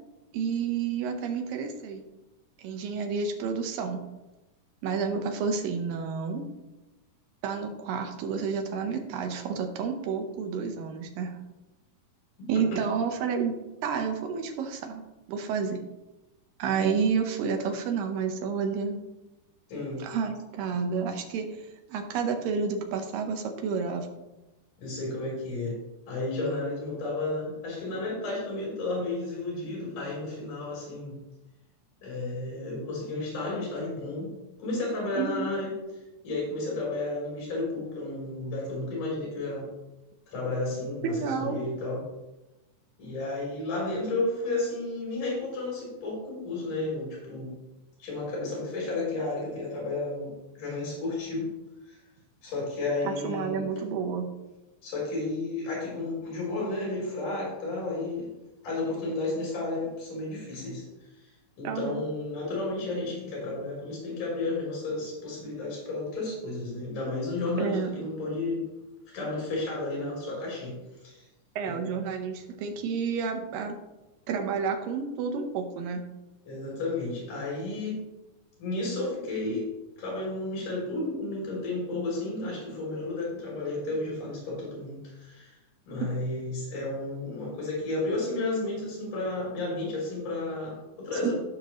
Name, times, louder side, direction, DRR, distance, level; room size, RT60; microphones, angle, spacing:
voice 1, 0.3-2.0 2.6-4.0 4.8-6.4 7.4-11.4 12.5-13.5 13.8-15.0 15.3-15.8 16.6-19.0 20.0-24.1 35.2-35.5 41.0-41.6 53.0-54.3 61.6-62.0 67.6-67.9 71.6-73.8 74.3-76.0 86.0-86.1 91.2-91.3, right 6 dB, 85° right, 4 dB, 2.7 m, -30 dB
voice 2, 19.7-20.0 24.8-25.8 26.1-31.1 32.0-34.3 34.6-35.7 36.2-39.7 40.3-42.0 43.0-47.5 48.0-51.5 51.9-52.0 52.4-53.7 54.8-58.3 58.6-60.8 61.6-68.6 69.1-70.8 71.0-71.3 71.6-71.8 76.5-78.0 78.6-79.7 80.0-85.6 85.9-91.3, left 2 dB, 65° left, -5 dB, 5.2 m, -32 dB
14.5 x 5.7 x 3.1 m, 1.0 s
omnidirectional pair, 3.9 m